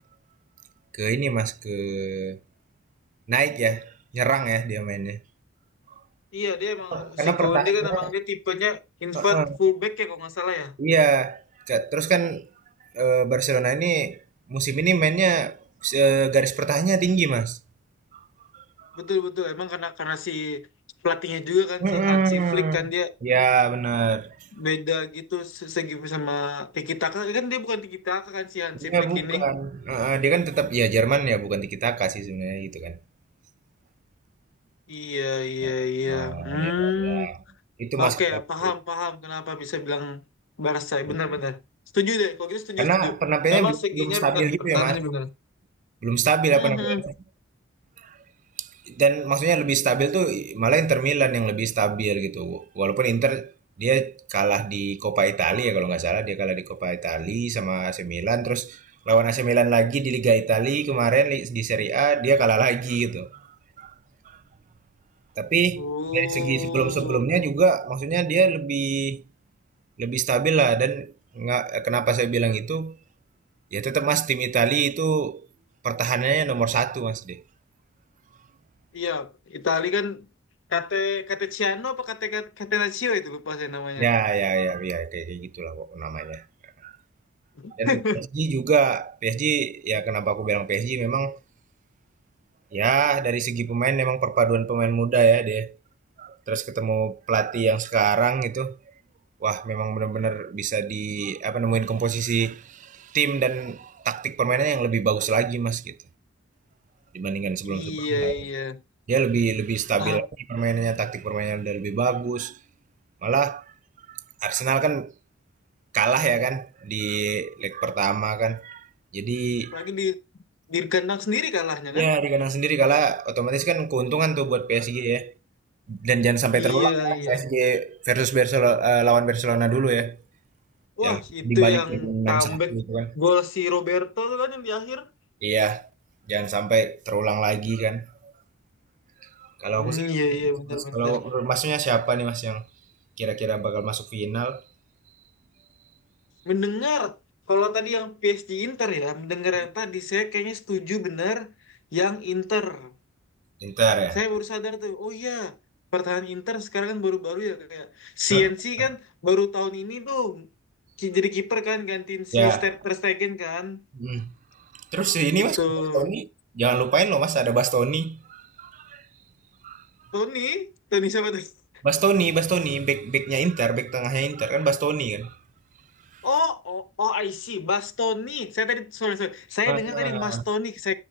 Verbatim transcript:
ke ini Mas, ke naik ya, nyerang ya dia mainnya. Iya dia emang karena si Konde kan emang dia tipenya invert uh, fullback ya kalau nggak salah ya. Iya, terus kan uh, Barcelona ini musim ini mainnya uh, garis pertahanannya tinggi Mas. Betul betul emang karena karena si pelatihnya juga kan si hmm. Hansi Flick kan dia. Iya benar. Beda gitu segi sama Tiki Taka kan dia bukan Tiki Taka kan si Hansi Flick ya, ini. Uh, dia kan tetap ya Jerman ya bukan Tiki Taka sih sebenarnya gitu kan. Iya iya iya. Oh, hmm. Itu Mas. Oke, okay, paham paham kenapa bisa bilang Barca benar-benar. Setuju deh, kalau gitu setuju. Karena penampilannya belum stabil gitu ya Mas. Bener. Belum stabil apa namanya. Hmm. Dan maksudnya lebih stabil tuh malah Inter Milan yang lebih stabil gitu. Walaupun Inter dia kalah di Coppa Italia ya kalau nggak salah, dia kalah di Coppa Italia sama A C Milan, terus lawan A C Milan lagi di Liga Italia kemarin di Serie A dia kalah lagi gitu. Tapi oh. dari segi sebelum-sebelumnya juga maksudnya dia lebih lebih stabil lah. Dan nggak, kenapa saya bilang itu ya tetap Mas tim Italia itu pertahanannya nomor satu Mas deh. Iya, Italia kan Kate Cateciano apa Kate Catenaccio itu lupa saya namanya. Ya ya ya ya kayak gitulah kok namanya. Dan P S G juga P S G ya kenapa aku bilang P S G memang ya dari segi pemain memang perpaduan pemain muda ya dia. Terus ketemu pelatih yang sekarang itu wah memang benar-benar bisa di apa nemuin komposisi tim dan taktik permainannya yang lebih bagus lagi Mas gitu. Dibandingkan sebelum-sebelumnya. Iya, iya. Dia lebih lebih stabil ah. lagi permainannya, taktik permainannya udah lebih bagus. Malah Arsenal kan kalah ya kan di leg pertama kan. Jadi lagi di di kandang sendiri kalahnya kan. Ya, di kandang sendiri kalah, otomatis kan keuntungan tuh buat P S G ya. Dan jangan sampai terulang iya, iya. P S G versus Barcelona uh, lawan Barcelona dulu ya. Wah, yang itu yang comeback gitu kan. Gol si Roberto tuh kan yang di akhir. Iya. Jangan sampai terulang lagi kan. Kalau aku sih hmm, iya, iya, betul, kalau betul. Maksudnya siapa nih Mas yang kira-kira bakal masuk final? Mendengar kalau tadi yang P S G Inter ya, mendengar yang tadi saya kayaknya setuju benar yang Inter. Inter ya. Saya baru sadar tuh. Oh iya, pertahanan Inter sekarang kan baru-baru ya kayak C N C kan baru tahun ini tuh jadi kiper kan gantiin si ya. Ter Stegen kan. Hmm. Terus ini Mas so, Bastoni, jangan lupain loh Mas ada Bastoni. Tony, Tony siapa tuh? Bastoni, Bastoni, back backnya Inter, back tengahnya Inter kan Bastoni kan. Oh, oh, oh, I see, Bastoni. Saya tadi sorry sorry, saya ah, dengar ah, tadi Bastoni, saya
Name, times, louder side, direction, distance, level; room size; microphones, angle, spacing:
voice 1, 0.9-2.4 3.3-5.2 6.9-8.1 9.1-9.6 10.8-11.4 11.7-12.5 12.9-14.2 14.5-15.6 15.8-17.6 18.8-18.9 21.8-22.8 23.2-24.4 28.8-33.0 35.6-35.7 36.1-37.3 37.8-38.7 42.8-45.0 46.0-47.1 48.6-53.5 53.8-58.8 59.1-63.3 63.8-63.9 65.4-69.2 70.0-73.0 73.7-75.5 75.8-77.4 84.0-86.4 86.8-86.9 87.8-91.4 92.7-95.8 96.2-98.8 99.4-106.0 107.1-108.3 109.1-112.6 113.2-113.6 114.1-115.1 115.9-118.8 119.1-119.9 121.9-125.3 125.9-130.2 131.0-131.2 131.4-133.1 135.4-135.9 136.3-138.1 139.4-140.1 140.7-142.7 143.2-144.6 153.6-154.2 158.3-158.5 162.3-162.7 164.0-164.3 164.9-165.6 165.9-166.3 166.5-169.0 169.6-169.8 171.8-175.3 179.7-180.4, right 6 dB, 40° right, 0.4 m, -24 dB
voice 2, 6.3-10.7 19.0-20.6 21.0-23.1 24.6-29.5 34.9-37.3 38.0-40.2 40.6-41.6 41.9-43.2 43.5-45.3 46.5-47.0 65.8-67.2 78.9-80.3 80.7-84.1 87.6-88.2 107.6-108.8 110.0-110.2 119.7-120.1 120.7-122.1 126.5-127.4 131.0-132.7 133.2-135.1 139.7-141.2 146.5-147.1 147.5-151.5 151.9-152.9 154.2-155.5 155.9-160.5 161.0-163.8 165.3-166.1 170.1-171.5 176.2-180.9, left 5 dB, 75° left, 0.6 m, -26 dB
9.8 x 8.6 x 2.4 m
head